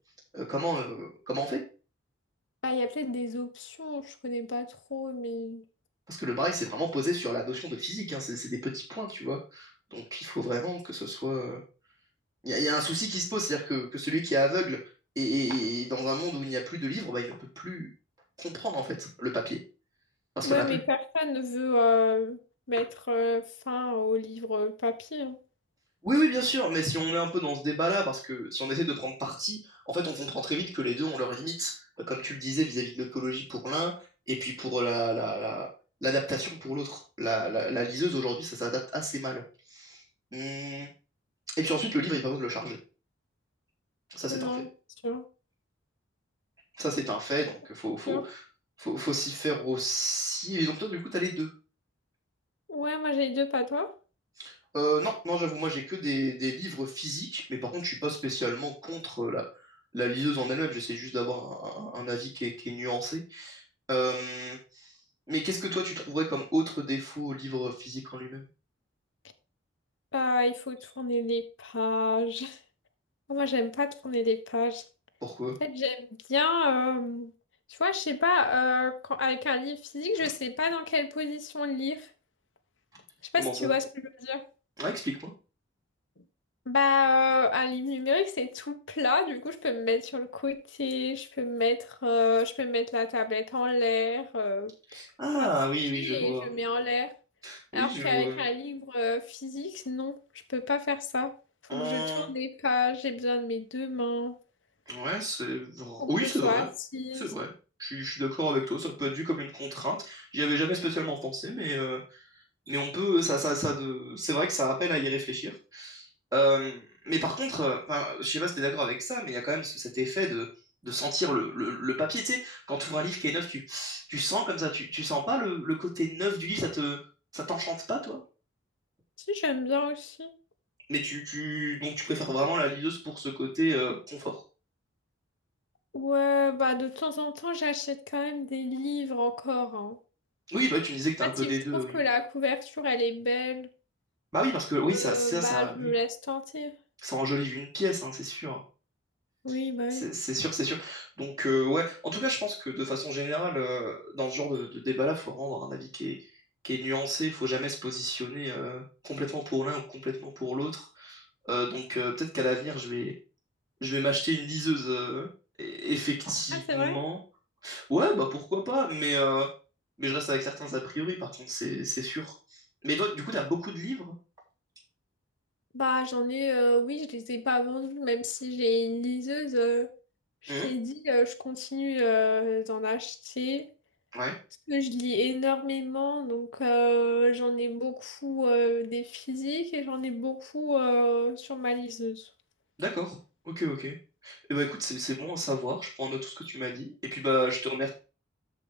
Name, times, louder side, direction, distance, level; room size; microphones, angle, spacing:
voice 1, 0.3-1.6 6.1-11.6 12.4-14.8 15.2-17.9 18.4-19.6 20.4-20.8 26.0-35.7 36.0-39.4 39.7-40.0 40.3-40.9 41.5-42.8 44.1-44.6 46.8-48.4 48.8-51.5 54.4-59.4 59.9-63.6 63.9-64.9 65.3-68.5 75.2-75.6 83.4-83.7 84.8-85.3 94.9-96.5 97.4-98.4 101.7-102.3 104.9-106.7 107.1-107.5 107.8-112.2 112.7-120.5 120.8-127.0 127.3-128.2 130.9-134.4 140.5-142.0 144.3-145.9 147.0-148.6 149.5-149.6 149.9-156.3 156.6-163.1 163.8-165.3 165.6-167.2 167.6-169.5 170.0-174.1 180.5-180.7 184.1-184.3 192.8-193.2 193.4-194.0 194.2-197.9, equal, 20° right, 4.0 m, -31 dB
voice 2, 2.6-5.6 20.4-22.4 22.7-25.4 44.3-44.7 45.0-45.2 48.1-48.2 52.7-53.9 70.1-72.6 73.3-74.8 75.6-77.3 77.8-82.1 83.3-83.8 84.2-84.4 86.7-94.7 95.4-95.5 95.9-97.1 97.7-100.2 100.5-101.3 101.7-104.4 106.0-106.7 106.9-107.3 129.3-130.3 135.9-140.0 141.4-143.7 144.9-146.7 149.4-150.1 166.5-167.0 175.7-179.9 180.4-183.6 184.7-192.3, left 2 dB, 80° left, 1.3 m, -28 dB
13.5 x 5.0 x 3.7 m
head